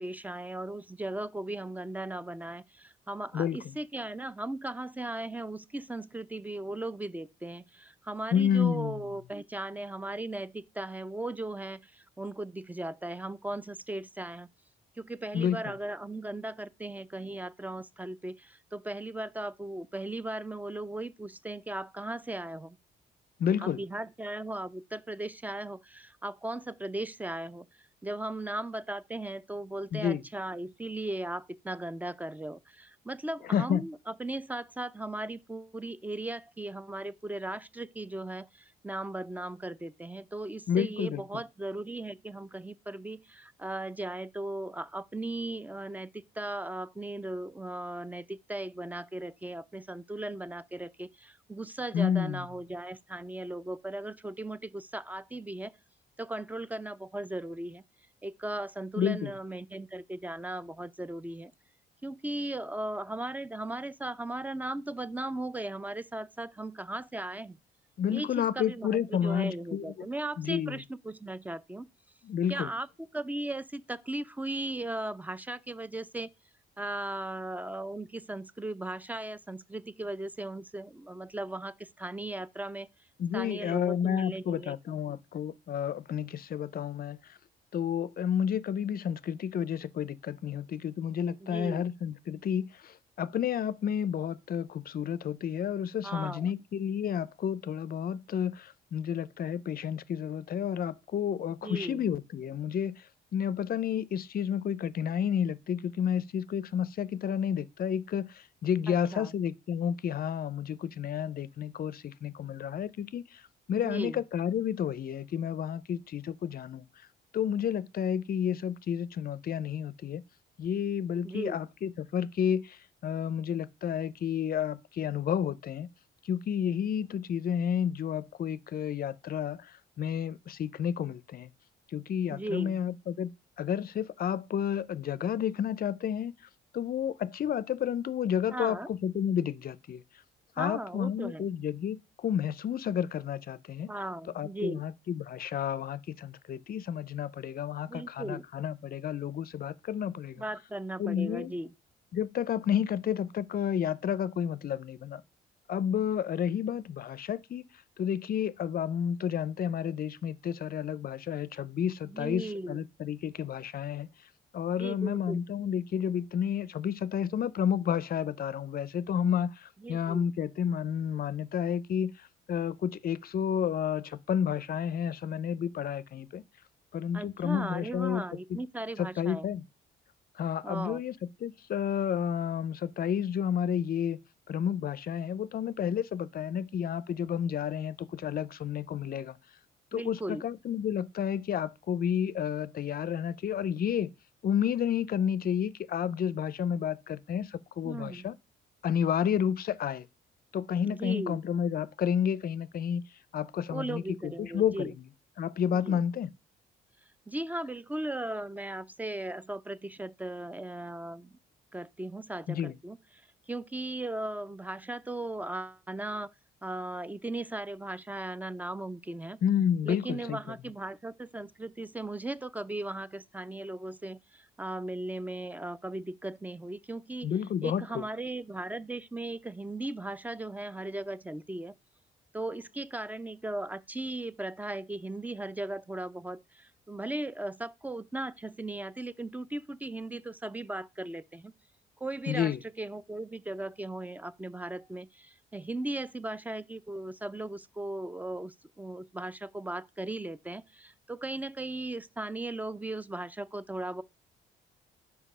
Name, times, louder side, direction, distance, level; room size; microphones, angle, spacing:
voice 1, 0.0-14.5 15.0-22.8 23.6-27.7 28.0-55.7 56.2-57.8 58.2-61.5 62.0-67.6 68.1-71.9 72.5-72.9 73.1-76.3 76.8-82.9 83.3-84.7 85.1-85.2 91.4-91.9 96.0-96.5 101.6-102.0 108.9-109.3 113.7-114.2 121.2-121.6 132.3-132.8 138.5-138.9 140.6-141.5 143.9-144.8 147.9-148.5 150.4-151.7 162.1-162.8 164.8-165.4 169.8-170.3 177.1-179.5 180.6-181.0 189.9-190.4 197.8-198.3 200.9-201.4 203.7-204.9 205.7-206.0 207.3-211.3 211.7-213.0 213.5-216.3 216.6-219.4 219.8-227.3 227.6-231.7 232.3-241.5 242.0-254.0, right 1 dB, 10° right, 0.4 m, -37 dB
voice 2, 8.3-9.0 15.3-15.7 23.4-23.8 29.9-30.2 33.5-33.8 40.7-41.2 51.9-52.5 59.0-59.3 68.0-70.1 70.4-70.8 72.2-72.7 83.2-87.4 87.7-103.1 103.3-113.4 113.7-116.8 117.3-120.2 120.6-125.9 126.2-131.5 131.9-133.3 133.6-136.3 136.7-140.0 140.6-143.9 144.3-150.4 151.0-151.5 152.1-155.2 155.7-157.6 158.0-164.1 164.5-176.4 176.9-178.2 178.5-178.6 179.0-179.6 180.4-184.2 184.5-189.4 189.9-194.1 194.4-198.3 198.8-200.1 200.5-203.0 203.3-204.9 205.4-206.3 212.5-212.8 219.4-220.6 227.2-228.0 242.3-242.6, left 8 dB, 50° left, 0.5 m, -31 dB
5.1 x 4.7 x 5.5 m
cardioid pair, 90°, 20 cm